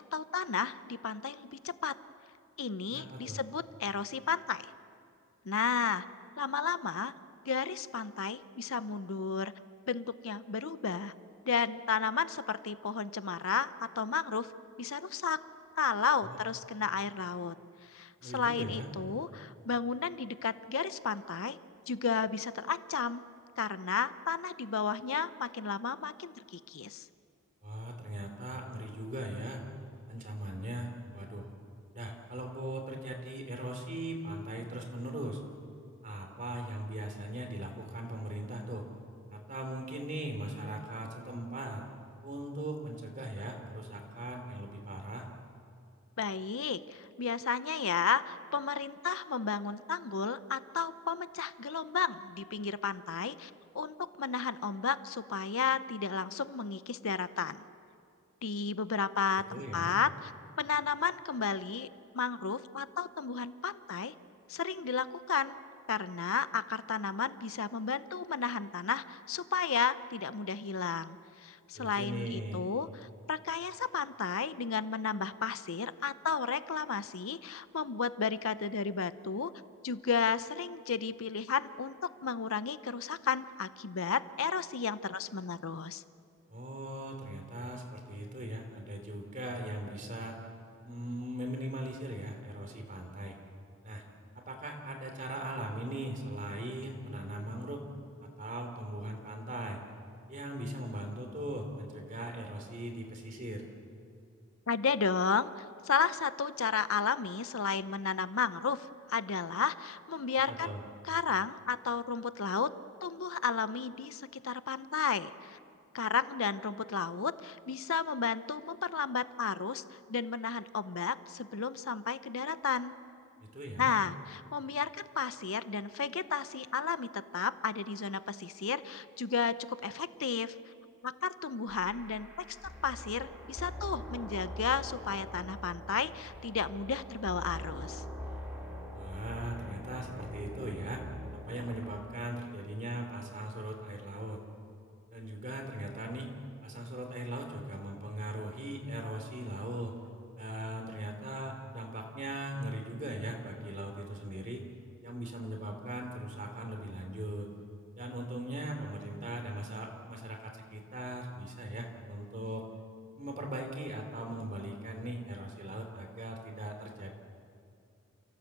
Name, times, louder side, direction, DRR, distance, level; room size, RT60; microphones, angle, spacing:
voice 1, 0.0-1.9 2.6-4.7 5.4-6.0 6.4-7.1 7.4-9.5 9.9-11.1 11.5-14.5 14.8-15.4 15.8-17.5 17.8-21.6 21.9-23.2 23.6-27.0 46.2-57.6 58.4-60.3 60.6-61.9 62.1-64.1 64.5-65.6 65.9-79.5 79.8-86.0 104.7-110.7 111.1-112.7 113.0-115.6 115.9-122.9 123.8-130.5 131.0-132.6 132.8-138.0, left 6 dB, 70° left, 15 dB, 0.6 m, -33 dB
voice 2, 2.9-3.4 16.2-16.4 18.2-18.9 27.6-29.6 30.1-31.5 31.9-35.4 36.0-38.9 39.3-41.8 42.2-45.3 59.5-60.0 71.7-72.6 86.5-90.4 90.8-93.4 93.8-94.0 94.3-97.8 98.2-99.8 100.3-103.6 110.5-110.8 123.4-124.0 138.9-141.0 141.4-144.4 145.1-146.3 146.6-150.0 150.4-154.6 155.0-157.5 158.0-162.7 163.2-167.1, right 1 dB, 35° right, 4 dB, 3.0 m, -39 dB
sound 1, 131.7-142.0, equal, 5° right, 4.1 m, -44 dB
29.5 x 16.5 x 8.0 m, 2.4 s
head